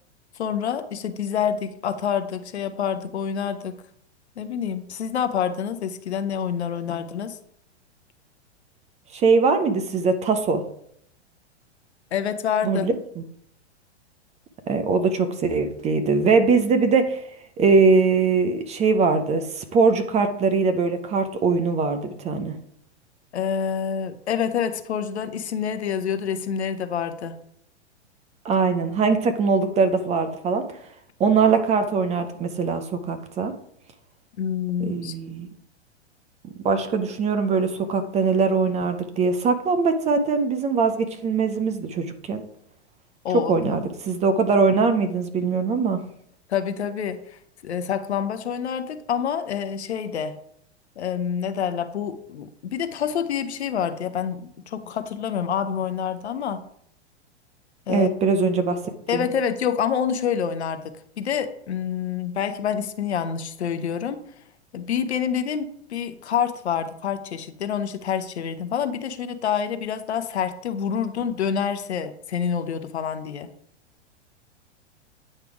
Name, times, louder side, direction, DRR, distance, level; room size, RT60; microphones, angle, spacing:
voice 1, 0.4-3.8 4.4-7.4 12.1-12.9 23.3-27.4 34.4-35.1 43.2-43.8 46.5-50.4 51.0-56.6 57.9-58.1 59.1-64.2 64.7-73.5, left 8 dB, 70° left, 10 dB, 0.8 m, -27 dB
voice 2, 9.1-10.6 12.6-13.2 14.7-17.3 17.6-22.6 28.4-30.6 31.2-33.5 34.8-35.5 36.4-42.4 43.3-46.0 57.9-58.8 59.1-59.3, right 4 dB, 20° right, 8 dB, 0.6 m, -21 dB
8.5 x 3.4 x 4.7 m, 0.69 s
figure-of-eight pair, 100°, 34 cm